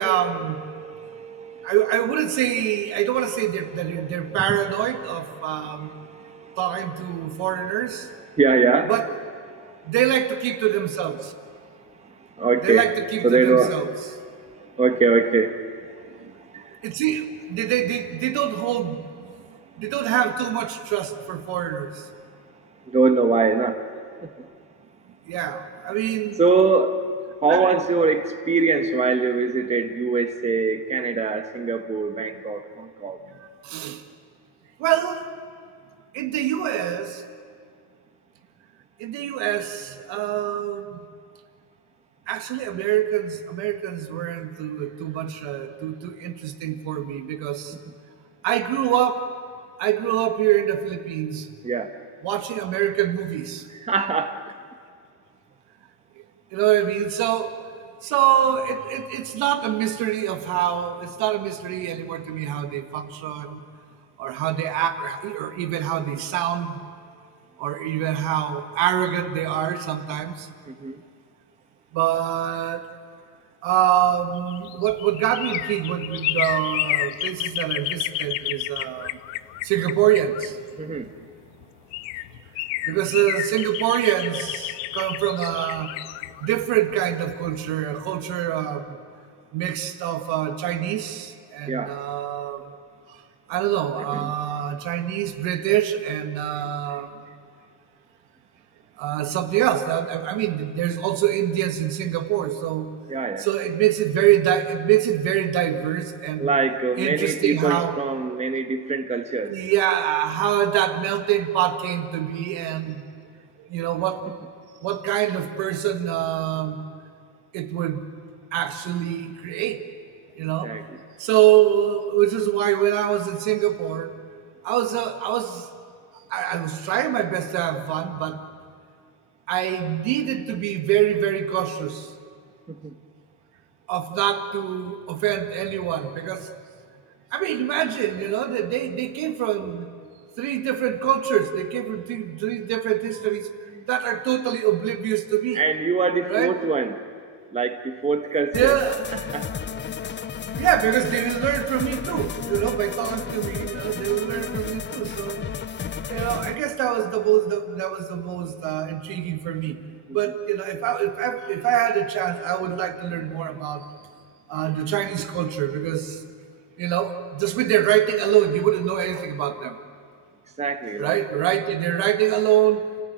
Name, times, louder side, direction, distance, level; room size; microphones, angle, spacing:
voice 1, 0.0-0.6 1.6-5.9 6.6-8.1 8.9-9.1 9.9-11.3 12.6-13.9 16.2-16.3 16.8-19.3 19.8-21.9 25.3-26.4 27.5-27.7 33.6-34.0 34.8-35.3 36.1-37.2 39.0-41.0 42.3-47.7 48.4-49.2 49.8-51.5 52.2-53.6 56.5-57.6 58.0-63.6 64.2-66.8 67.6-70.5 71.9-72.9 73.6-79.2 79.6-80.6 82.9-85.9 86.4-88.9 89.5-92.6 93.5-97.1 99.0-102.9 103.4-106.5 107.0-108.0 109.5-113.0 113.7-114.2 114.8-116.8 117.5-118.0 118.5-119.8 120.4-120.7 121.2-124.1 124.6-125.7 126.3-128.4 129.5-132.1 133.9-136.5 137.3-139.9 140.4-143.5 143.9-145.6 146.3-146.6 148.5-149.0 150.6-155.4 156.1-159.8 160.1-163.9 164.5-166.2 166.8-169.8 171.0-172.8, right 12 dB, 75° right, 1.8 m, -24 dB
voice 2, 0.7-1.7 4.5-4.6 5.4-6.6 7.2-7.4 8.3-8.9 12.0-12.9 13.2-13.8 14.6-15.6 16.5-16.8 22.9-23.8 26.4-27.0 27.4-33.2 51.6-52.0 53.8-54.4 70.7-71.0 80.8-81.1 91.7-92.0 94.1-94.3 103.1-103.5 106.4-109.6 120.6-120.8 132.7-132.9 145.5-147.0 147.5-148.8 149.3-149.5 170.6-171.2, right 4 dB, 15° right, 1.2 m, -23 dB
sound 1, 74.2-81.1 81.6-81.7 81.9-87.7 88.0-88.1, left 17 dB, 80° left, 0.8 m, -30 dB
sound 2, 148.5-156.6, left 7 dB, 25° left, 0.7 m, -32 dB
29.5 x 14.5 x 9.2 m
cardioid pair, 125°, 45 cm